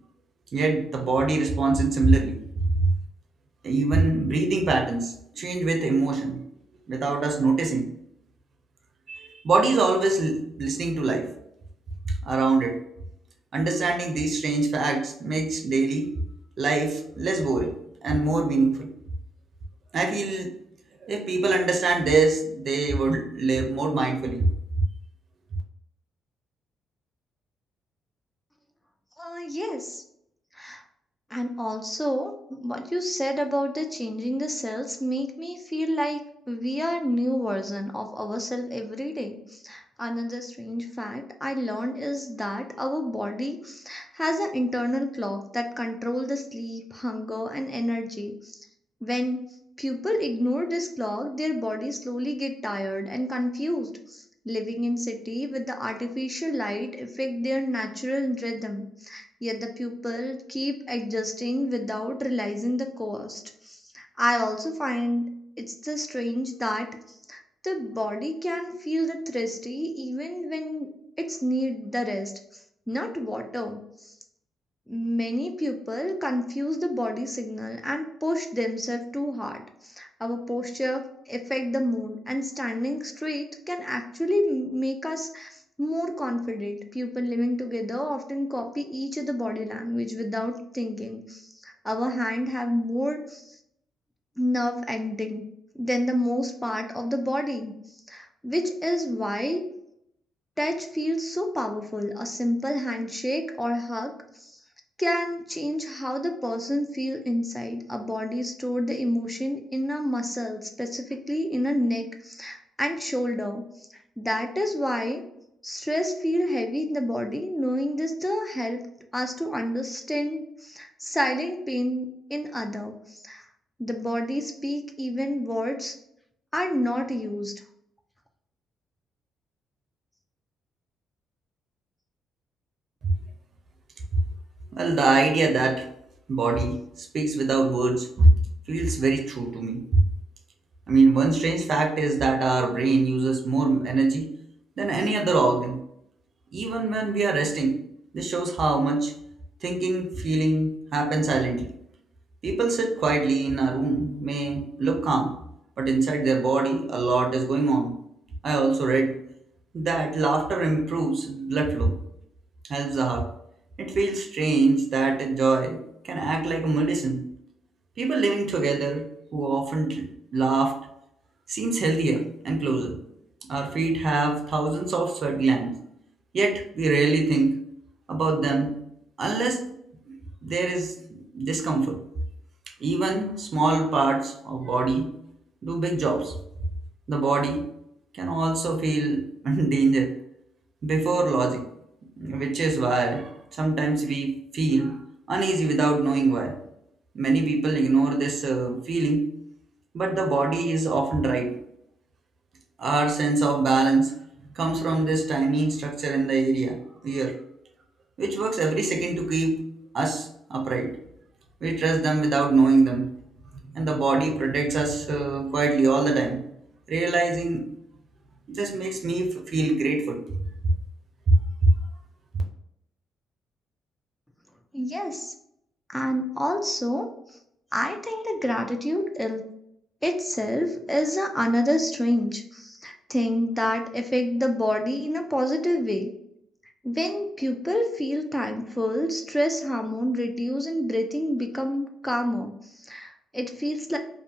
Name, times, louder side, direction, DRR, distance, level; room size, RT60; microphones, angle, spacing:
voice 1, 0.5-2.9 3.6-6.4 6.9-7.9 9.1-11.3 12.1-12.8 13.5-16.1 16.6-17.8 18.0-18.9 19.9-20.5 21.0-24.5 134.7-135.9 136.3-138.4 138.7-140.0 140.9-144.3 144.8-145.8 146.5-147.8 148.1-149.1 149.6-151.7 152.4-155.4 155.8-157.9 158.4-159.2 159.7-162.0 162.6-163.3 163.8-167.2 168.0-169.1 169.3-170.8 171.5-173.0 173.5-175.8 176.3-177.6 178.1-178.8 179.2-179.6 180.4-182.0 182.8-185.1 185.6-186.4 187.1-187.6 188.1-190.1 190.8-191.6 192.2-195.0 195.3-196.6 197.1-199.3 199.9-201.5 202.8-204.1 204.6-207.4 208.2-209.6 209.9-210.9 211.6-213.1 213.7-216.4 216.9-217.6 218.5-220.2 221.3-221.4 221.6-221.7, right 3 dB, 55° right, 4 dB, 0.5 m, -24 dB
voice 2, 29.2-30.0 30.5-30.8 31.3-36.2 36.5-48.7 49.0-49.4 49.8-65.3 65.6-70.9 71.2-72.3 72.9-74.1 74.9-93.6 94.4-95.4 95.7-97.7 98.1-99.6 100.6-104.6 105.0-115.2 115.6-118.9 119.1-123.5 123.8-126.0 126.5-127.5 224.7-225.3 225.9-227.4 227.7-229.4 230.0-236.1 236.8-244.0, equal, 5° left, 4 dB, 0.4 m, -29 dB
2.5 x 2.3 x 2.7 m, 0.75 s
cardioid pair, 90°, 0 cm